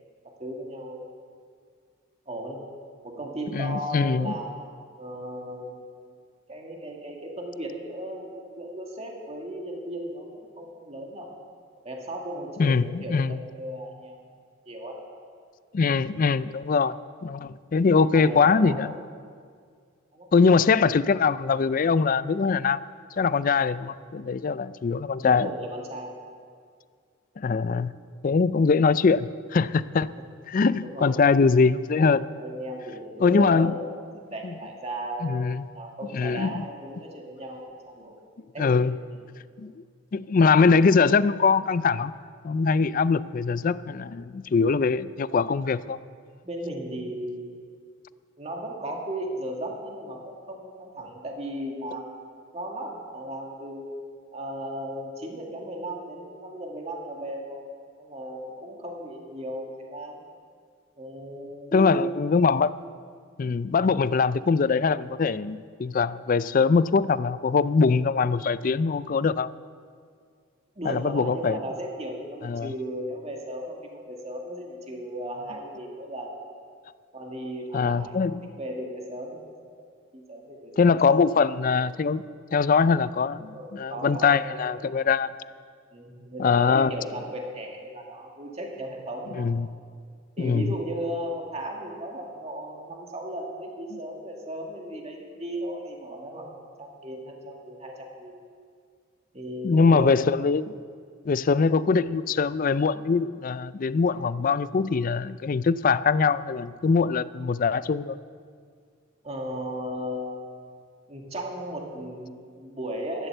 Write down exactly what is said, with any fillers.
Các thứ với nhau ổn. Một công ty Ừm, to ừm. làm, ờ, cái cái cái cái phân biệt giữa giữa giữa sếp với nhân viên nó cũng không lớn đâu. Rèn sót cái môi trường, Ừm, kiểu ừm. vậy cho anh em hiểu á. Ừm, ừm, đúng rồi, đúng rồi. Thế thì ô kê Xong rồi quá gì nữa. Ừ, nhưng mà sếp mà trực tiếp làm làm việc với ông là nữ hay là nam? Chắc là con trai rồi, đúng không? Bên đấy chắc là chủ yếu là con Đúng trai. rồi, là con trai. À, thế thì cũng dễ nói chuyện. Đúng Con rồi. trai dù gì cũng dễ hơn. Anh em thì Ừ, nhưng mà vừa vừa tẻ lại ra ừm, nhào công trà ừm. đá thứ nói chuyện với nhau xong rồi hết việc. Ừ. Mà làm bên đấy cái giờ giấc nó có căng thẳng không? Ông hay bị áp lực về giờ giấc hay là chủ yếu là về hiệu quả công việc thôi? Bên mình thì nó vẫn có quy định giờ giấc nhưng mà vẫn không căng thẳng, tại vì làm ngon lắm, làm từ uh, chín giờ kém mười lăm đến năm giờ mười lăm là về rồi, nên là cũng không bị nhiều thời gian. Ừ, Tức là lúc mà bắt ừm, bắt buộc mình phải làm tới khung giờ đấy hay là mình có thể thỉnh thoảng về sớm một chút hoặc là có hôm bùng ra ngoài một vài tiếng thôi có được không? Hay là được bắt buộc mà, ông nhưng phải mà nó sẽ kiểu như nó bị trừ, ờ, nếu về sớm mà mình không về sớm nó sẽ bị trừ uh, hai mươi nghìn mỗi lần. Còn thì thoải à, mái, thế, thích về thì về sớm, thích về sớm, đi sớm thì về thế là về có sớm. bộ phận à, theo theo dõi hay là có à, có vân có tay hay là camera? ừ, người ta có như À, kiểu làm quẹt thẻ nên là nó cứ check theo hệ thống thôi. ừm, Thì ví ừm, dụ như uh, một tháng thì có khoảng độ năm sáu lần thích đi sớm về sớm hay gì đấy thì đi thôi, thì bỏ ra khoảng trăm nghìn, hai trăm nghìn, hai trăm nghìn thì nhưng mà về sớm đấy về sớm đấy có quyết định sớm về muộn, ví dụ là đến muộn khoảng bao nhiêu phút thì là cái hình thức phạt khác nhau hay là cứ muộn là một giá chung thôi? ờ, trong một buổi ấy,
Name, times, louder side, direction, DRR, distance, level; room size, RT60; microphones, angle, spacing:
voice 1, 0.4-1.1 2.3-2.6 3.0-4.5 5.0-6.1 6.5-11.3 11.8-14.2 14.7-15.0 16.0-16.1 18.1-18.9 20.1-20.3 25.1-26.2 30.8-31.3 32.3-35.4 35.7-38.2 38.5-38.7 39.1-39.2 46.4-47.5 48.4-52.2 52.5-53.9 54.3-57.7 58.0-60.2 61.0-62.1 70.8-76.4 77.1-78.2 78.6-79.5 79.8-79.9 80.1-81.4 83.5-84.7 85.9-89.6 90.4-98.3 99.3-100.1 109.2-110.6 111.1-113.3, right 1 dB, 30° right, 0 dB, 2.0 m, -36 dB
voice 2, 3.5-4.3 12.6-13.4 15.7-16.9 17.2-18.9 20.3-22.8 23.2-25.5 27.4-27.9 28.2-30.1 30.5-32.2 33.2-33.7 35.2-35.6 36.1-36.5 38.6-39.0 39.6-39.7 40.1-42.1 42.4-46.0 61.7-62.7 63.4-69.5 70.9-71.6 72.4-72.7 77.7-78.6 80.8-82.2 82.5-85.3 86.4-86.9 89.4-89.7 90.4-90.7 99.6-100.7 101.3-108.2, left 5 dB, 40° left, 17 dB, 0.3 m, -22 dB
12.5 x 11.0 x 7.9 m, 2.1 s
head